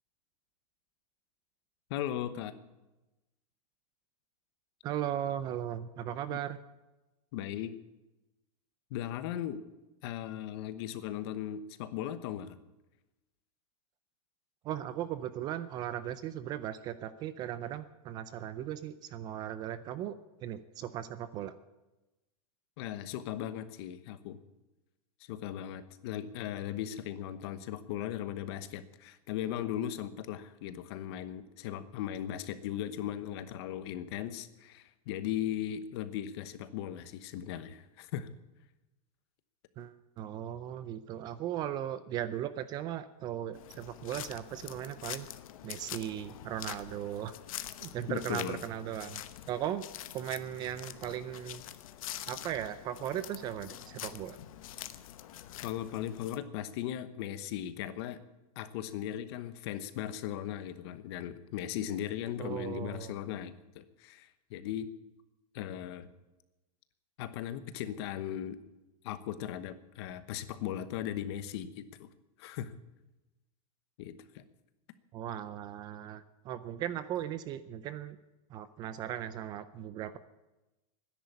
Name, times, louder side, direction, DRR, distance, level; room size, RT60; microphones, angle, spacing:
voice 1, 1.9-2.5 6.3-6.4 7.3-7.7 8.9-9.6 10.0-12.6 22.8-24.4 25.2-38.3 48.1-48.6 55.6-58.2 58.6-64.9 65.5-66.1 67.2-68.6 69.0-72.1 72.4-72.7 74.0-74.4, left 11 dB, 45° left, 12 dB, 1.1 m, -38 dB
voice 2, 4.8-6.6 14.6-21.5 39.8-45.3 45.6-47.3 47.8-49.2 49.5-49.9 50.1-51.6 52.3-54.4 62.4-63.1 75.1-78.2 78.5-80.2, right 11 dB, 20° right, 14 dB, 0.5 m, -37 dB
sound 1, 43.5-56.4, left 13 dB, 65° left, 1.0 m, -45 dB
12.5 x 10.5 x 9.7 m, 1.0 s
supercardioid pair, 170°, 19 cm